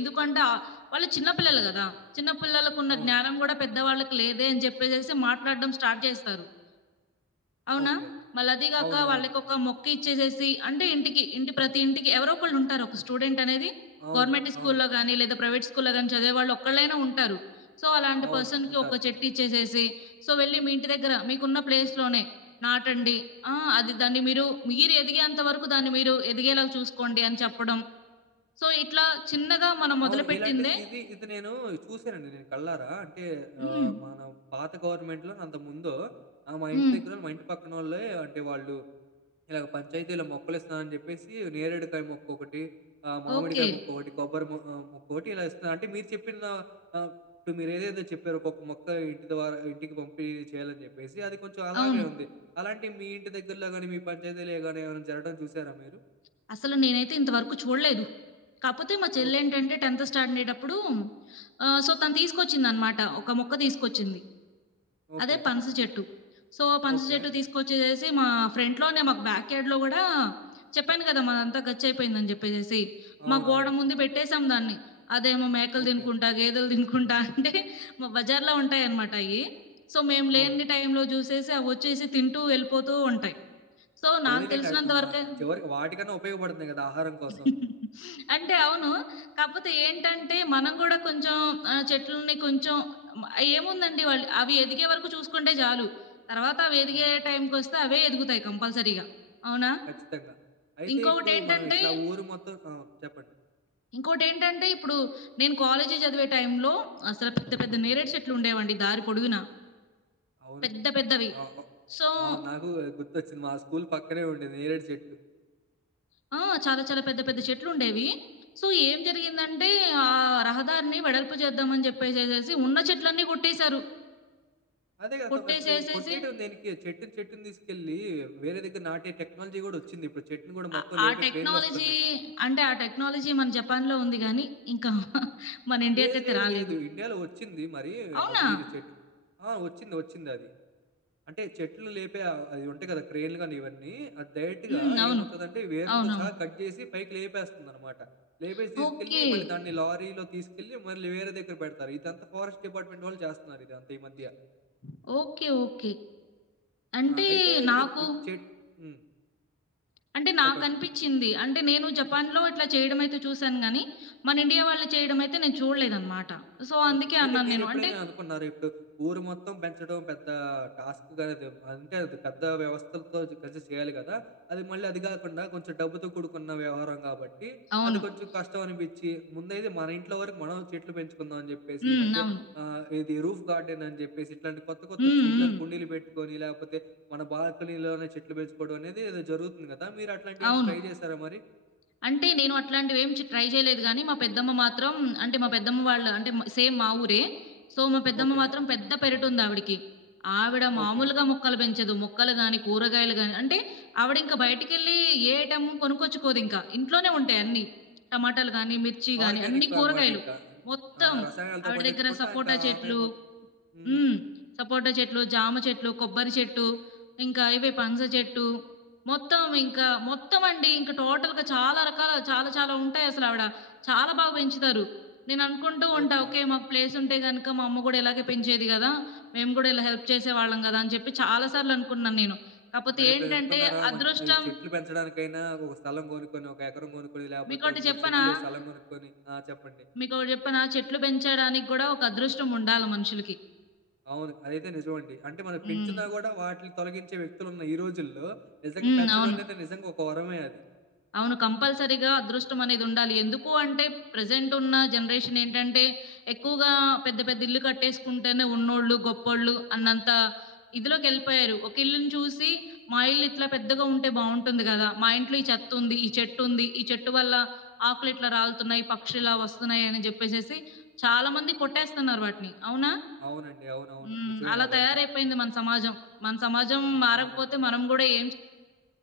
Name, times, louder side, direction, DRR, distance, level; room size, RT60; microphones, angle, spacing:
voice 1, 0.0-6.5 7.7-8.0 8.3-13.7 14.1-17.4 17.8-22.3 22.6-27.8 28.6-30.8 33.6-34.0 36.7-37.0 43.3-43.8 51.7-52.1 56.5-58.1 58.6-64.2 65.2-66.1 66.5-70.3 70.7-72.9 73.3-74.8 75.1-79.5 79.9-83.3 84.0-85.4 87.6-95.9 96.3-99.1 99.4-99.8 100.9-102.0 103.9-109.5 110.6-111.3 111.9-112.4 116.3-118.2 118.6-123.8 125.3-126.2 130.7-136.7 138.1-138.6 144.7-145.2 145.9-146.3 148.8-149.5 154.8-156.0 156.9-158.2 160.1-167.9 177.7-178.0 181.8-182.4 185.0-185.6 190.4-190.7 192.0-197.3 197.7-199.8 200.2-207.7 208.1-210.2 210.7-211.2 211.6-213.1 213.8-214.2 214.6-216.8 217.2-218.6 219.1-224.9 225.3-232.4 232.7-234.5 237.5-238.4 240.0-243.4 245.6-246.0 248.8-249.4 251.1-260.3 260.7-262.6 262.9-267.5 267.8-273.0 274.0-276.0 276.2-278.3, left 5 dB, 65° left, 10 dB, 1.1 m, -26 dB
voice 2, 7.8-8.1 8.8-9.2 14.0-14.7 18.2-19.0 30.0-36.1 36.5-38.8 39.5-42.7 43.0-46.6 46.9-47.1 47.5-52.3 52.6-56.0 59.1-59.3 65.1-65.4 66.9-67.3 73.2-73.6 75.8-76.1 80.3-80.6 84.3-87.5 96.9-97.1 100.1-100.3 100.8-103.3 110.4-110.7 111.3-111.6 112.2-115.0 125.0-132.0 135.9-138.8 139.4-140.5 141.3-147.9 148.4-154.3 157.1-158.4 158.8-159.0 160.5-160.6 166.9-167.0 167.3-174.2 174.5-177.6 177.8-182.3 182.5-185.0 185.2-186.8 187.1-191.4 198.2-198.5 200.7-201.1 209.2-210.4 211.0-213.1 213.7-214.0 225.9-226.3 233.0-239.8 244.1-248.4 248.6-250.6 273.2-274.8 277.2-277.4, right 3 dB, 50° right, 12 dB, 1.1 m, -35 dB
22.0 x 18.0 x 9.5 m, 1.4 s
head